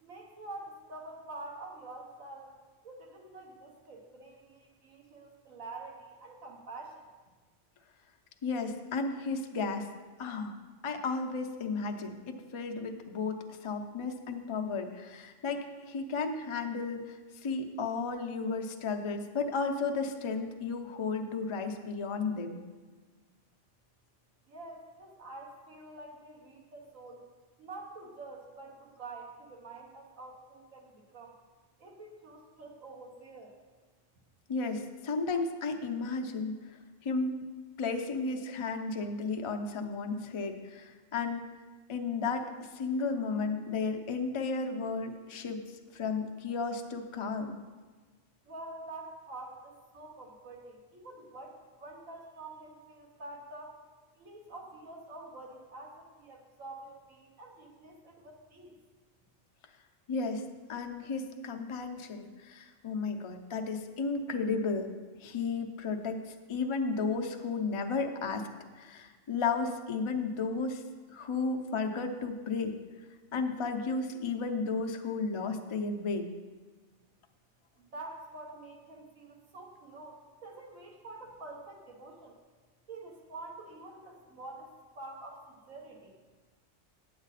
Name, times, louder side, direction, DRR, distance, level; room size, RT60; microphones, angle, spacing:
voice 1, 0.0-2.5 2.8-7.1 24.5-27.2 27.6-31.3 31.8-33.5 48.4-53.8 54.1-58.8 77.8-82.4 82.9-86.2, right 2 dB, 80° right, 0 dB, 1.5 m, -47 dB
voice 2, 8.4-9.9 10.2-10.5 10.8-22.6 34.5-36.5 37.0-37.4 37.8-41.5 41.9-45.6 45.9-47.6 60.1-60.4 60.7-64.9 65.2-66.2 66.5-68.5 68.7-70.8 71.1-72.7 73.3-76.3, left 4 dB, 40° left, 4 dB, 0.4 m, -33 dB
8.7 x 8.1 x 4.1 m, 1.4 s
omnidirectional pair, 1.4 m